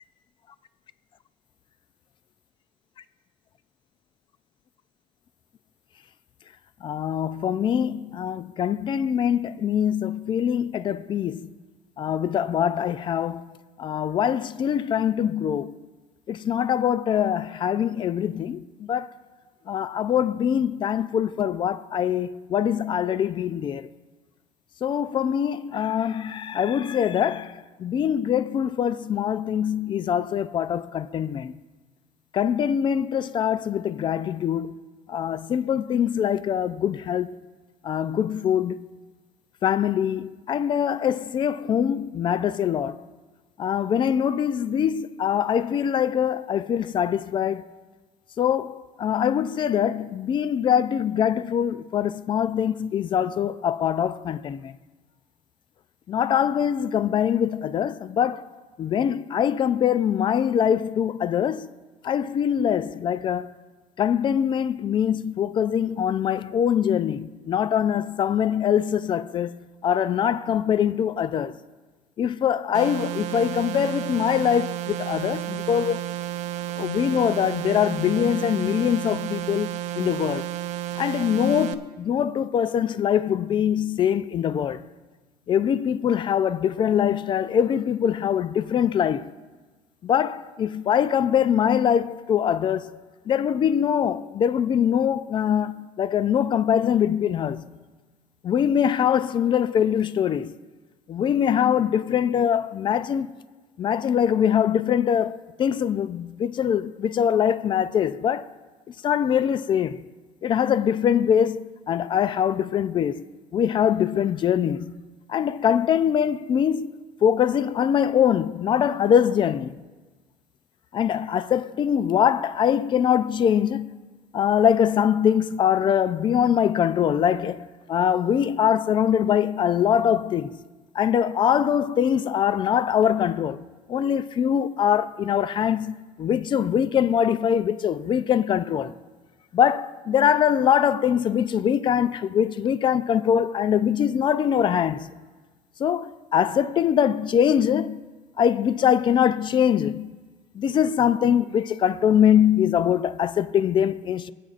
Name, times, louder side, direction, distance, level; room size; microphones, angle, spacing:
voice 1, 6.8-11.5 12.0-13.5 13.8-15.8 16.3-19.1 19.7-23.9 24.8-31.6 32.3-34.8 35.1-37.3 37.8-38.9 39.6-43.0 43.6-47.7 48.4-54.7 56.1-58.5 58.8-61.7 62.0-63.5 64.0-71.6 72.2-76.0 76.8-79.7 79.9-80.5 81.0-84.8 85.5-89.3 90.0-97.7 98.4-100.5 101.1-103.3 103.8-108.5 109.0-110.0 110.4-113.3 113.5-115.0 115.3-116.9 117.2-119.8 120.9-124.0 124.3-130.6 130.9-133.6 133.9-138.9 139.5-145.1 145.8-148.0 148.4-150.1 150.5-154.3, left 9 dB, 40° left, 0.4 m, -23 dB
sound 1, 72.7-81.7, right 12 dB, 65° right, 0.6 m, -32 dB
23.0 x 8.9 x 2.5 m
cardioid pair, 115°, 13 cm